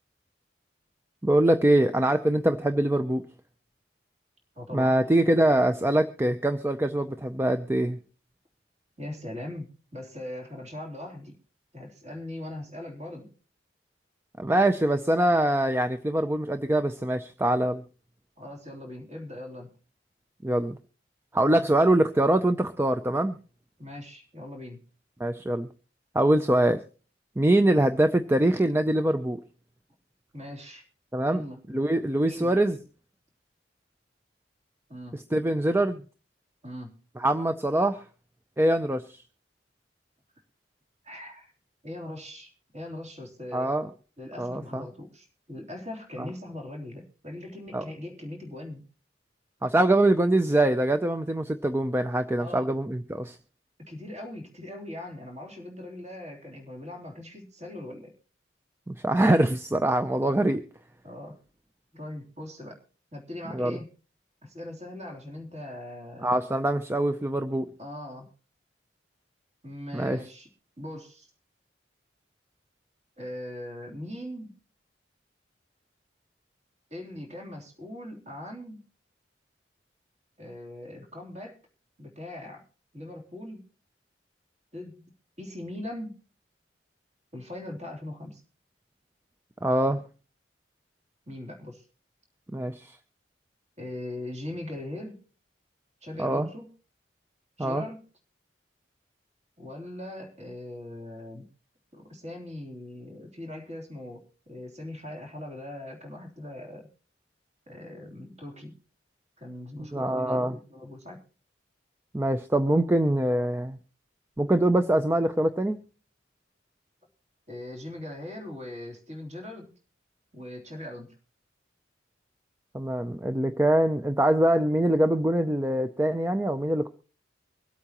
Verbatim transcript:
بقول لك ايه، انا عارف ان انت بتحب ليفربول. اه طبعا. ما تيجي كده اسالك كام سؤال كده اشوفك بتحبها قد ايه؟ يا سلام، بس آه، انا مش هلعب لوحدي. انت هتسألني وانا هسألك برضه. ماشي، بس انا يعني في ليفربول مش قد كده، بس ماشي تعالى يلا. خلاص يلا بينا، ابدأ يلا انت. يلا، هقول لك سؤال والاختيارات وانت اختار، تمام؟ ماشي يلا بينا. ماشي يلا. اول سؤال: مين الهداف التاريخي لنادي ليفربول؟ ماشي تمام، يلا. لوي... لويس اديني. سواريز، امم ستيفن جيرارد، امم محمد صلاح، ايان روش. ايه يا نرش، ايه يا نرش بس آه، اه للاسف اه ما صح حضرتوش، للاسف كان نفسي صح. احضر الراجل ده. الراجل ده كمية اه جايب كمية اجوان. أنا مش عارف جابهم الجون دي ازاي، ده جاب مئتين وستة جون باين حاجه كده، مش عارف اه جابهم امتى اصلا. كتير قوي كتير قوي، يعني انا ما اعرفش بجد الراجل ده كان ايه، كان بيلعب ما كانش فيه تسلل ولا ايه؟ مش عارف الصراحة، الموضوع غريب. اه. طيب بص بقى، هبتدي معاك يلا. ايه، اسئله سهله علشان انت. عشان انا مش قوي في ليفربول. اه ماشي. ماشي بص. آه مين اللي كان مسؤول عن آه الكامباك بتاع ليفربول ضد اي سي ميلان في الفاينل بتاع ألفين وخمسة؟ اه مين بقى؟ بص. ماشي. آه جيمي كارير، تشابي اه الونسو، اه جيرارد، ولا آه سامي. في لعيب كده اسمه آه سامي ح- حلبة، ده كان واحد كده آه تركي، كان مشهور قوي برضه آه. في ليفربول ساعتها. ماشي، طب ممكن آه. ممكن تقول بس اسماء الاختيارات تاني؟ آه، جيمي جراهير وستيفن جيرارد وتشابي الونسو. تمام، اللي كان انت عايز بقى مين اللي جاب الجون التاني يعني، او مين اللي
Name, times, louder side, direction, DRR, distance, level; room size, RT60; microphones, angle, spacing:
voice 1, 1.2-3.2 4.7-8.0 14.4-17.8 20.4-20.8 21.3-23.4 25.2-25.7 26.1-26.8 27.4-29.4 31.1-31.4 31.7-32.8 35.1-36.0 37.2-38.0 38.6-39.2 43.5-43.9 44.4-44.8 46.2-46.3 47.7-47.8 49.6-53.4 58.9-60.6 63.5-63.8 66.2-67.7 69.9-70.2 89.6-90.0 92.5-93.0 96.2-96.5 97.6-97.8 109.9-110.5 112.1-113.8 114.4-115.8 122.7-126.9, right 1 dB, 15° right, 9 dB, 0.5 m, -24 dB
voice 2, 4.5-4.9 9.0-11.3 11.7-13.3 18.4-19.7 23.8-24.8 30.3-30.8 31.2-31.6 32.0-32.6 34.9-35.2 36.6-36.9 41.0-41.5 41.8-43.7 44.2-48.8 52.3-52.7 53.8-58.1 61.0-61.4 61.9-62.8 63.1-63.9 64.4-66.3 67.8-68.3 69.6-70.5 70.8-71.3 73.2-74.5 76.9-78.8 80.4-81.6 82.0-82.6 82.9-83.6 84.7-85.1 85.4-86.2 87.3-88.4 91.3-91.8 93.8-95.2 96.0-96.7 97.6-98.0 99.6-101.5 101.9-106.9 107.7-108.7 109.4-111.2 117.5-119.7 120.3-121.1, left 1 dB, 35° right, 1 dB, 3.4 m, -40 dB
24.5 x 8.4 x 3.0 m, 0.37 s
head